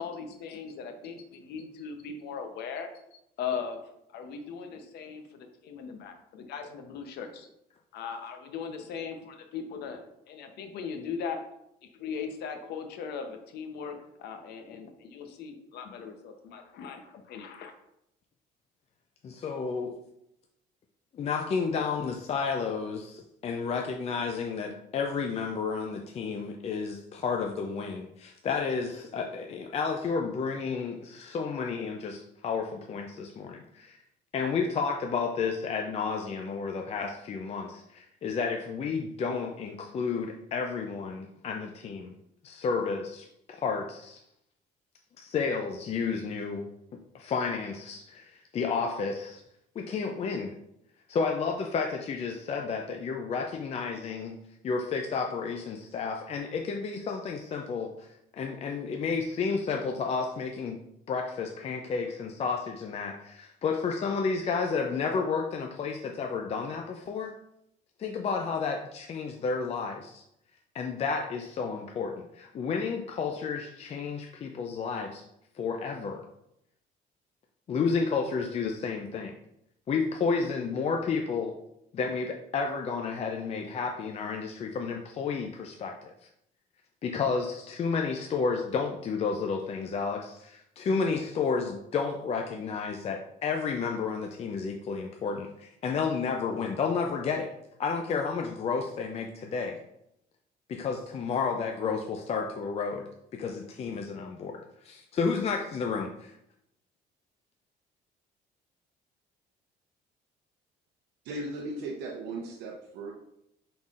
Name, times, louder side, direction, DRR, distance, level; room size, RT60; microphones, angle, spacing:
voice 1, 0.0-3.8 4.1-7.5 7.9-10.0 10.3-11.4 11.8-17.7, left 6 dB, 75° left, 6 dB, 0.7 m, -39 dB
voice 2, 19.2-19.9 21.1-34.0 34.3-42.1 42.4-44.2 45.2-46.7 47.1-49.4 49.8-50.6 51.1-54.4 54.6-60.8 61.1-67.3 68.0-70.2 70.7-75.2 75.5-76.2 77.7-79.3 79.9-81.5 81.9-86.1 87.0-97.5 97.8-99.8 100.7-103.0 103.3-106.3, left 5 dB, 40° left, 2 dB, 0.4 m, -31 dB
voice 3, 111.2-113.1, right 2 dB, 85° right, -1 dB, 0.6 m, -37 dB
5.5 x 3.9 x 2.4 m, 0.78 s
cardioid pair, 110°, 17 cm